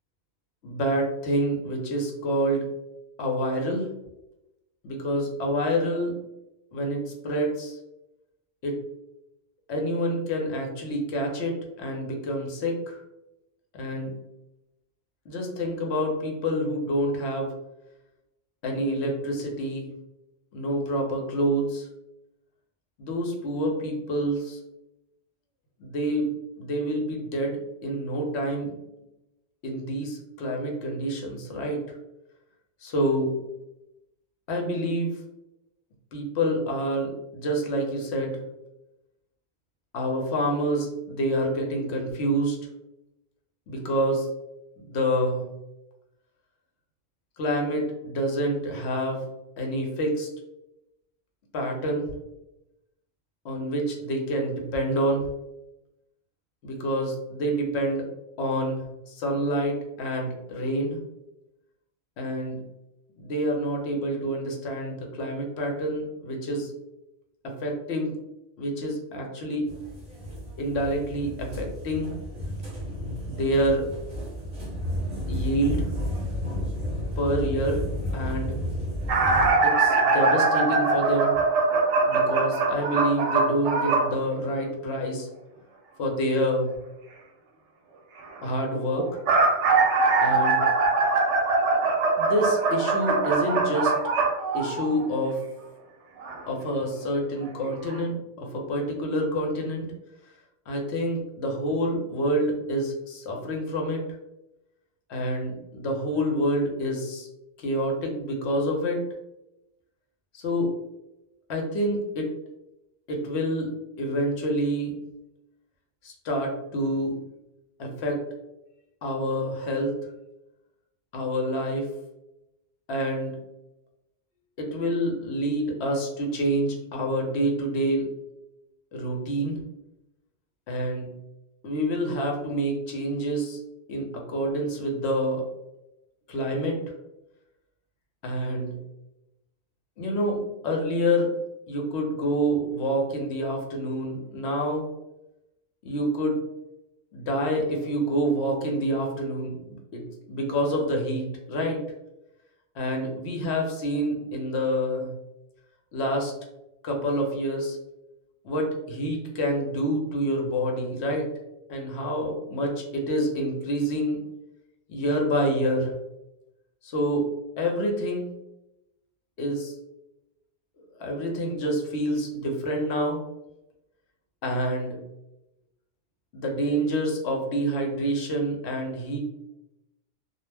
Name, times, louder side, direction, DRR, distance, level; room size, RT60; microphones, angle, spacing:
voice 1, 0.6-2.7 3.2-3.9 4.8-6.1 6.7-7.8 8.6-8.8 9.7-13.0 13.7-14.1 15.3-17.5 18.6-19.9 20.5-21.9 23.0-24.6 25.8-28.8 29.6-32.0 32.8-33.3 34.5-35.1 36.1-38.4 39.9-42.6 43.7-44.3 44.9-45.5 47.4-49.2 49.6-50.3 51.5-52.1 53.4-55.2 56.6-58.0 58.4-61.0 62.2-62.6 63.2-66.7 67.4-68.1 68.6-69.7 70.6-72.1 73.3-73.8 75.3-75.9 77.2-77.8 78.1-78.6 79.6-81.3 82.0-85.3 86.0-86.7 88.4-89.1 90.2-90.6 92.2-93.9 94.5-95.4 96.5-99.9 100.7-104.0 105.1-107.3 107.6-109.0 110.3-110.7 111.5-112.3 113.1-113.7 114.0-115.0 116.0-117.2 117.8-118.3 119.0-119.9 121.1-121.9 122.9-123.3 124.6-128.1 128.9-129.6 130.7-131.1 131.6-133.6 133.9-135.4 136.3-136.8 138.2-138.8 140.0-141.3 141.7-144.9 145.8-146.4 147.1-151.8 152.7-155.1 155.9-156.3 156.8-157.8 158.4-161.3 161.7-164.2 164.9-165.9 166.8-167.3 167.6-168.3 169.4-169.7 171.0-173.2 174.4-175.0 176.3-179.2, equal, 65° left, 1 dB, 0.9 m, -27 dB
sound 1, 69.7-79.5, equal, 30° right, 1.0 m, -32 dB
sound 2, 79.1-84.1 89.0-95.1 96.2-96.4 97.4-97.5 97.9-98.0, right 3 dB, 75° right, 0.9 m, -22 dB
2.3 x 2.0 x 3.2 m, 0.91 s
omnidirectional pair, 1.2 m